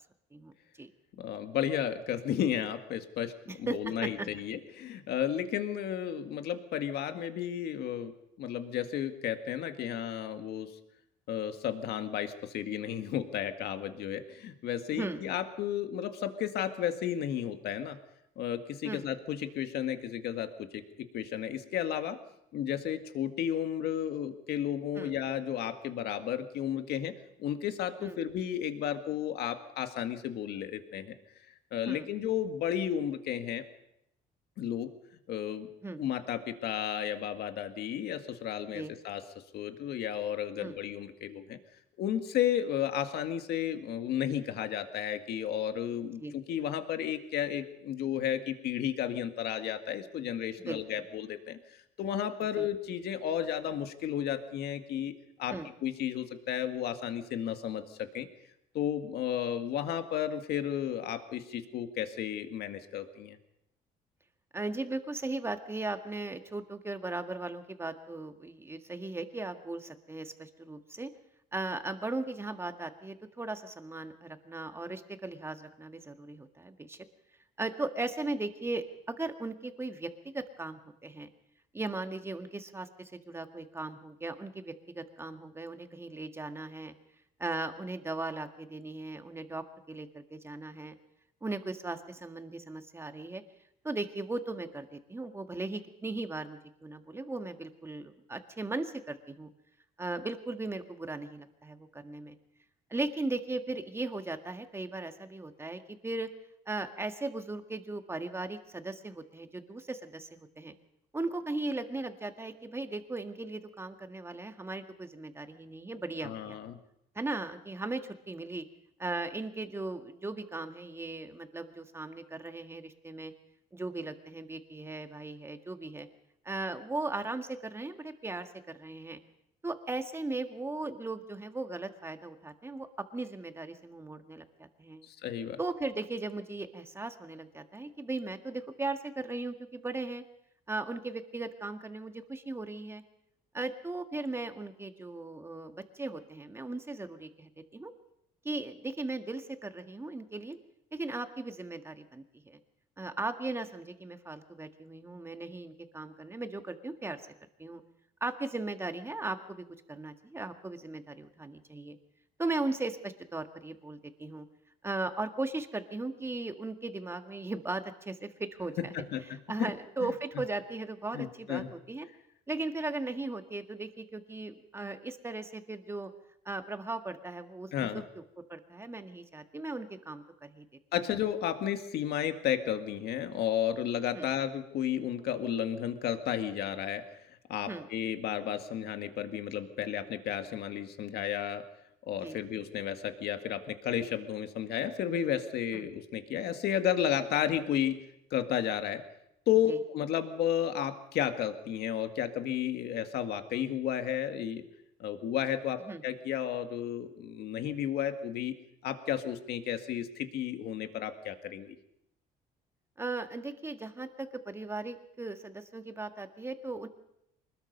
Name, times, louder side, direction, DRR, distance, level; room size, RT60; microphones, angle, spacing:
voice 1, 1.2-8.1 8.4-10.7 11.3-18.0 18.4-22.2 22.5-27.1 27.4-31.2 31.7-33.6 34.6-34.9 35.3-35.7 36.0-39.2 39.5-41.6 42.0-55.1 55.4-58.3 58.7-63.4 116.2-116.8 135.0-135.6 168.8-169.2 169.6-169.7 171.1-171.7 177.7-178.0 180.9-187.2 187.5-191.6 192.1-198.0 198.3-199.0 199.5-204.6 205.0-205.8 206.0-208.5 208.8-211.8, left 10 dB, 70° left, 8 dB, 1.9 m, -33 dB
voice 2, 3.5-4.3 14.9-15.2 18.8-19.1 25.0-25.1 28.0-28.2 31.9-32.1 35.8-36.0 38.7-38.9 40.6-40.8 46.2-46.3 50.6-50.8 52.6-52.7 55.5-55.7 64.5-71.1 71.5-77.1 77.6-81.3 81.7-86.9 87.4-91.0 91.4-93.4 93.8-99.5 100.0-102.4 102.9-106.3 106.7-110.7 111.1-116.6 117.2-118.7 119.0-123.3 123.7-126.1 126.5-129.2 129.6-135.0 135.6-140.2 140.7-143.0 143.5-147.9 148.4-150.6 150.9-152.6 153.0-157.3 157.6-157.8 158.2-162.0 162.4-164.5 164.8-168.8 169.5-172.1 172.5-176.1 176.5-178.0 178.5-180.7 184.2-184.3 187.6-187.9 192.2-192.4 195.7-195.9 199.7-199.8 205.9-206.0 213.0-216.9, right 2 dB, 15° right, 7 dB, 1.8 m, -37 dB
24.0 x 21.0 x 5.4 m, 0.77 s
cardioid pair, 110°, 17 cm